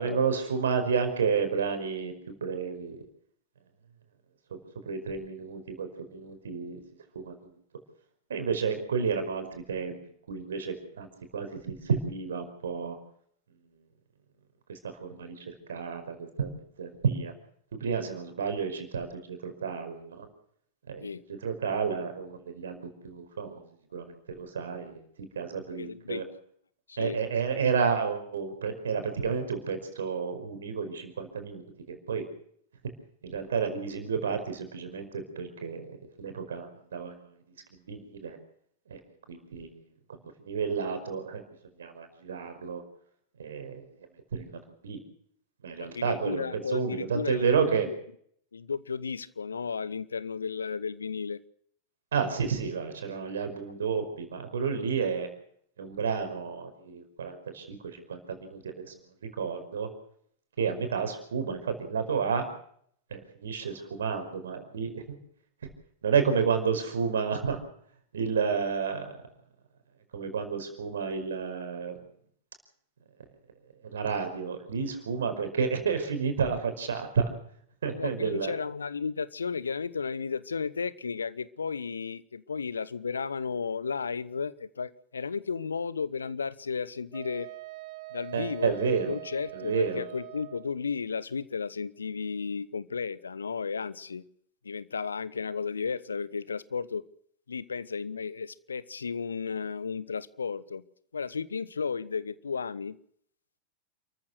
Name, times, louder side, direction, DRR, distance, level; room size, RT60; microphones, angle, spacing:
voice 1, 0.0-2.1 2.4-3.0 4.9-6.8 7.2-7.5 8.3-10.0 10.3-11.1 11.3-13.0 14.7-16.5 16.8-17.3 17.8-20.3 20.9-21.1 21.4-23.6 23.9-26.2 27.0-32.2 33.2-35.9 36.2-37.2 37.9-38.4 38.9-39.0 39.3-39.7 40.4-41.4 41.8-42.8 43.4-43.8 44.3-45.0 45.6-47.9 52.1-55.3 55.8-58.9 59.4-59.9 60.6-62.5 63.1-65.2 66.0-67.6 68.1-69.2 70.1-72.0 73.9-77.3 77.8-78.5 88.3-89.1 89.5-90.0, right 6 dB, 65° right, 8 dB, 5.2 m, -31 dB
voice 2, 25.7-26.2 26.9-27.2 45.8-47.9 48.5-51.4 77.9-87.5 88.1-94.2 94.6-97.0 97.5-100.8 101.1-102.9, left 5 dB, 75° left, 19 dB, 1.0 m, -34 dB
Wind instrument woodwind instrument, 87.1-90.7, right 19 dB, 40° right, 4.4 m, -44 dB
29.5 x 14.5 x 6.2 m, 0.64 s
figure-of-eight pair, 90°, 0 cm